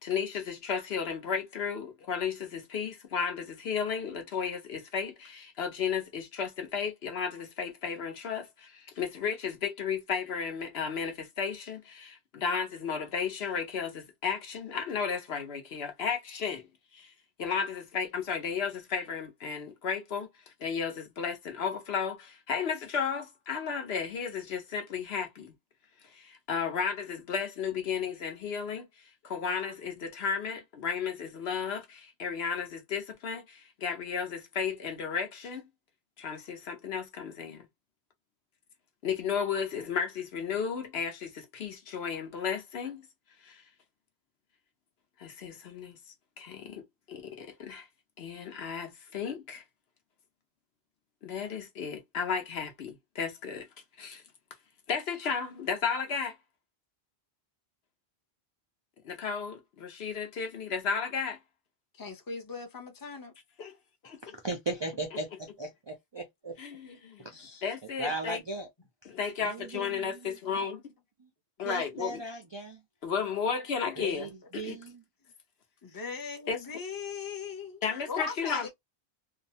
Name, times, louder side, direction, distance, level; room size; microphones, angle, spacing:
voice 1, 0.0-16.7 16.9-17.1 17.4-20.3 20.6-25.5 26.1-28.9 29.2-35.7 36.2-37.6 39.0-43.0 43.4-43.6 45.2-46.0 46.4-47.9 48.2-49.6 51.2-53.7 54.0-54.2 54.9-56.3 59.0-61.4 63.6-63.7 64.0-64.2 66.6-67.3 67.6-68.4 69.1-70.8 71.6-72.2 73.0-74.8 76.5-76.6 77.8-78.7, left 6 dB, 75° left, 1.0 m, -34 dB
voice 2, 62.0-63.3 75.8-77.8 78.1-78.7, left 5 dB, 25° left, 0.5 m, -38 dB
voice 3, 64.2-65.3 65.6-65.7 66.1-66.6 67.2-67.6 68.0-68.7 69.4-70.4 71.6-72.8 74.0-74.3 74.6-75.0, right 2 dB, 45° right, 0.3 m, -37 dB
2.7 x 2.1 x 2.7 m
omnidirectional pair, 1.1 m